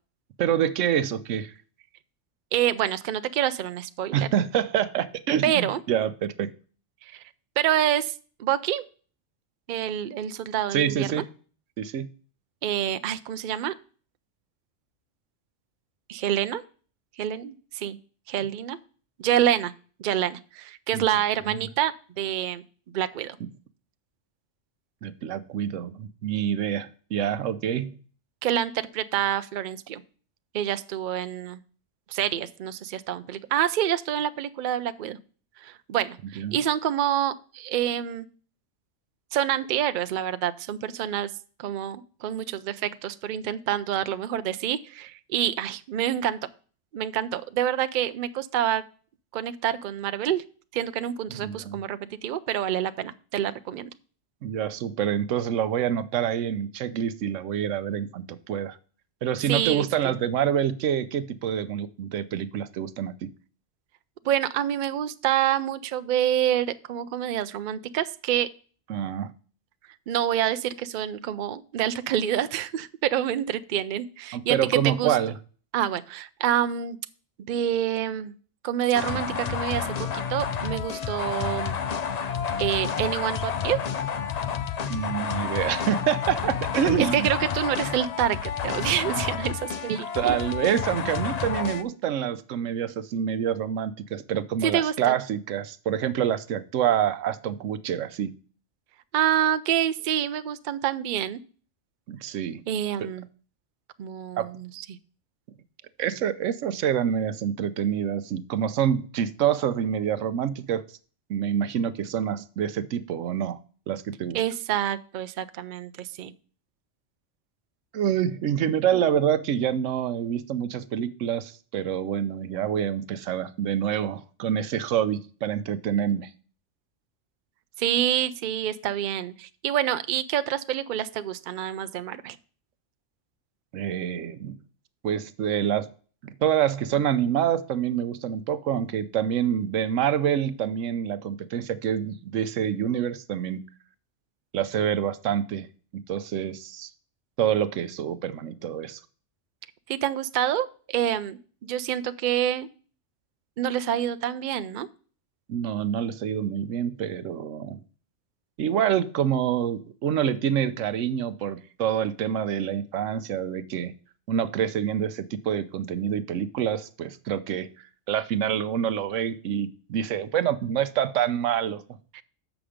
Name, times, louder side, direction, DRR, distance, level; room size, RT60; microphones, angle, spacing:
voice 1, 0.4-1.5 4.1-6.5 10.7-11.3 11.8-12.1 20.9-21.0 21.5-21.7 25.0-28.0 36.4-36.6 51.4-51.8 54.4-58.8 59.2-63.3 68.9-69.3 74.3-75.3 84.9-87.3 89.2-89.3 90.2-98.3 102.1-102.6 103.0-103.1 104.4-104.5 106.0-110.8 111.3-113.6 113.9-114.4 117.9-126.3 133.7-134.6 135.0-135.9 136.2-143.6 144.5-145.7 146.1-146.9 147.4-149.0 155.5-157.8 158.6-163.9 164.3-167.7 168.1-171.8, right 9 dB, 85° right, 13 dB, 1.0 m, -26 dB
voice 2, 2.5-4.3 5.4-5.8 7.0-7.2 7.6-8.1 8.4-8.8 9.7-11.2 12.6-13.7 16.1-16.6 17.2-18.0 18.3-18.8 19.2-19.7 20.0-23.4 28.4-30.0 30.5-31.6 32.1-35.2 35.6-38.3 39.3-41.3 41.6-46.4 46.9-48.8 49.3-50.4 50.7-53.9 59.5-60.1 64.2-68.5 70.1-75.2 75.7-77.0 77.5-78.3 78.6-81.7 82.6-83.8 87.0-90.4 94.6-95.2 99.1-101.4 102.7-103.3 104.0-105.0 114.3-116.3 127.8-132.4 149.9-152.7 153.6-154.9 172.1-172.2, right 11 dB, 60° right, 10 dB, 0.5 m, -27 dB
sound 1, 78.9-91.8, left 7 dB, 50° left, 0.5 m, -30 dB
7.2 x 5.9 x 4.9 m, 0.40 s
omnidirectional pair, 1.2 m